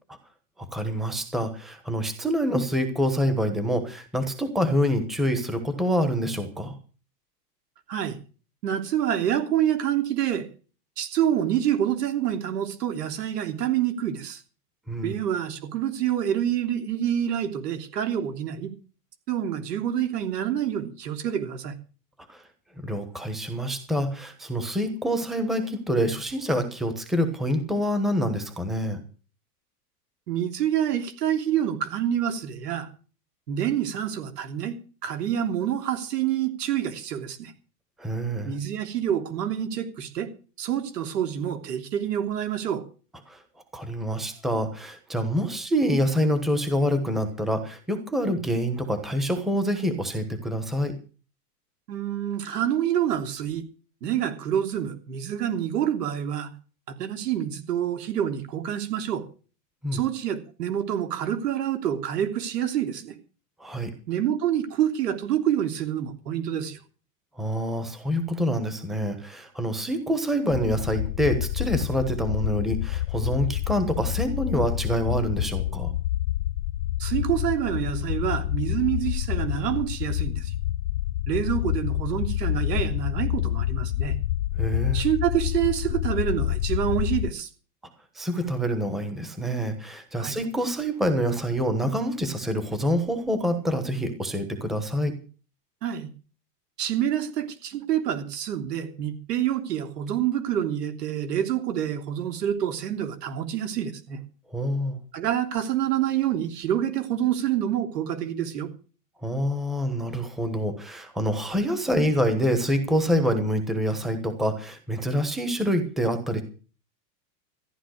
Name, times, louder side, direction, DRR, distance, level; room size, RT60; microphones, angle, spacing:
voice 1, 0.6-6.8 14.9-15.1 22.3-22.4 22.8-29.0 38.0-38.5 43.3-43.4 43.7-50.9 59.8-60.0 63.6-63.9 67.4-75.9 84.6-85.0 88.1-95.1 104.5-105.0 109.2-116.4, equal, ahead, 8 dB, 1.1 m, -26 dB
voice 2, 7.9-8.2 8.6-10.5 11.0-14.4 15.0-18.7 19.3-21.8 30.3-32.9 33.5-34.7 35.0-37.5 38.4-40.3 40.6-42.8 51.9-53.6 54.0-56.5 56.9-59.2 59.9-63.2 64.1-66.8 77.0-80.5 81.3-84.2 84.9-87.5 90.2-90.4 95.8-96.1 96.8-104.2 105.1-108.7, right 10 dB, 75° right, 7 dB, 3.2 m, -27 dB
sound 1, 70.5-87.3, left 14 dB, 80° left, 0.8 m, -28 dB
14.5 x 11.5 x 6.5 m, 0.38 s
supercardioid pair, 165°, 49 cm